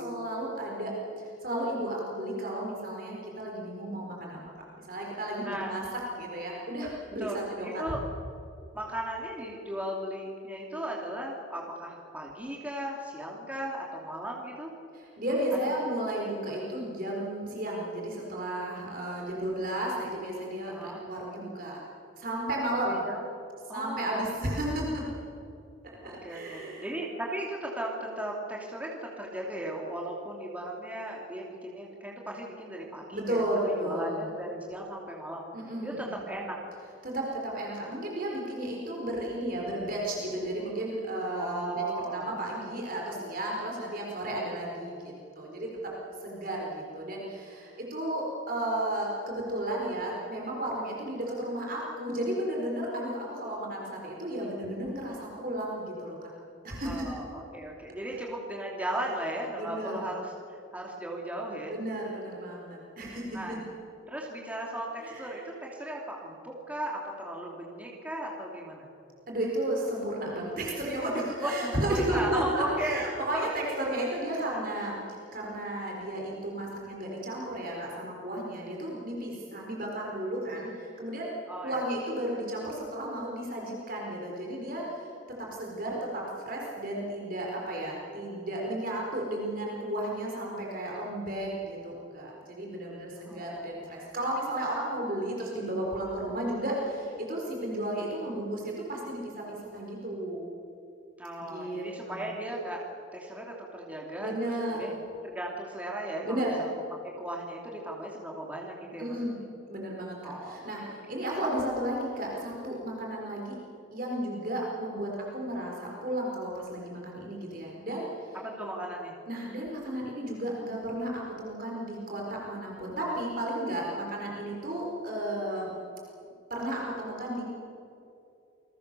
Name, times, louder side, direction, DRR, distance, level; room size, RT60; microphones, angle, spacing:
voice 1, 0.0-4.4 4.7-5.8 6.1-8.0 14.9-21.8 22.2-23.0 23.7-25.0 26.0-26.9 33.1-34.3 35.5-36.1 37.0-41.8 42.1-45.9 46.2-56.3 56.6-57.1 58.1-58.2 59.5-59.9 61.7-63.6 65.0-65.4 69.3-81.3 81.6-85.1 85.4-100.5 101.5-102.3 104.2-104.9 106.2-106.5 109.0-109.3 109.7-113.5 113.9-118.4 119.3-125.7 126.5-127.4, right 1 dB, 45° right, -2 dB, 4.5 m, -33 dB
voice 2, 5.4-5.8 7.2-8.0 8.7-14.7 15.6-15.7 20.7-21.0 22.8-23.2 23.7-24.1 26.0-33.4 33.8-35.4 35.8-36.6 41.4-42.3 56.8-61.7 63.3-63.6 64.1-68.9 71.4-73.0 73.3-73.5 74.5-74.6 81.5-81.9 93.2-93.7 101.2-106.7 107.0-109.5 110.2-110.9 118.3-119.1, right 1 dB, 5° right, -2 dB, 2.9 m, -36 dB
28.5 x 21.5 x 7.0 m, 2.6 s
head